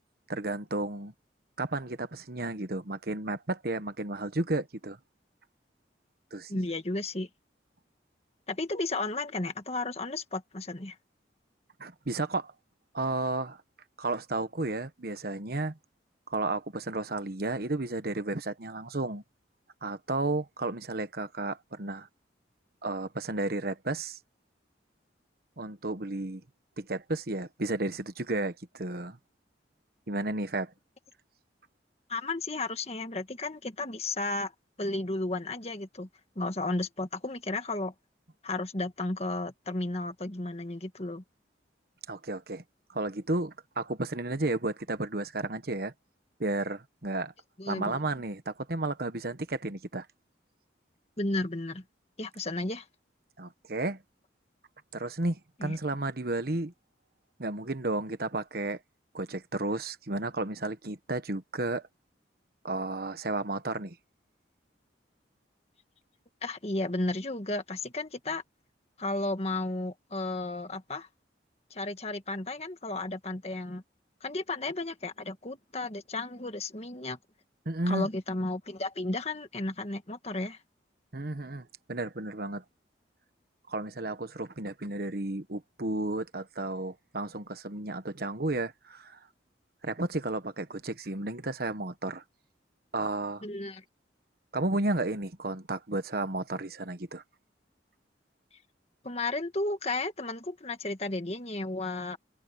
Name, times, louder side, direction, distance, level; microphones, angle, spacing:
voice 1, 0.3-1.1 1.6-5.0 6.3-6.5 11.8-12.5 12.9-13.6 14.0-15.8 16.3-19.2 19.8-22.1 22.8-24.2 25.6-26.4 26.8-29.2 30.1-30.7 42.1-42.6 42.9-45.9 46.4-47.3 47.7-50.1 53.4-54.0 54.9-56.7 57.4-58.8 59.1-61.9 62.6-64.0 77.6-78.1 81.1-82.6 83.7-89.3 89.8-92.2 92.9-93.4 94.5-97.2, right 2 dB, 55° right, 1.2 m, -33 dB
voice 2, 6.5-7.3 8.5-10.9 32.1-34.5 34.8-36.1 36.3-37.9 38.4-41.2 47.6-48.0 51.2-51.8 52.2-52.8 55.6-55.8 66.4-68.4 69.0-71.1 71.7-73.8 74.2-77.2 77.9-80.6 93.4-93.8 99.0-102.2, left 2 dB, 35° left, 1.7 m, -33 dB
head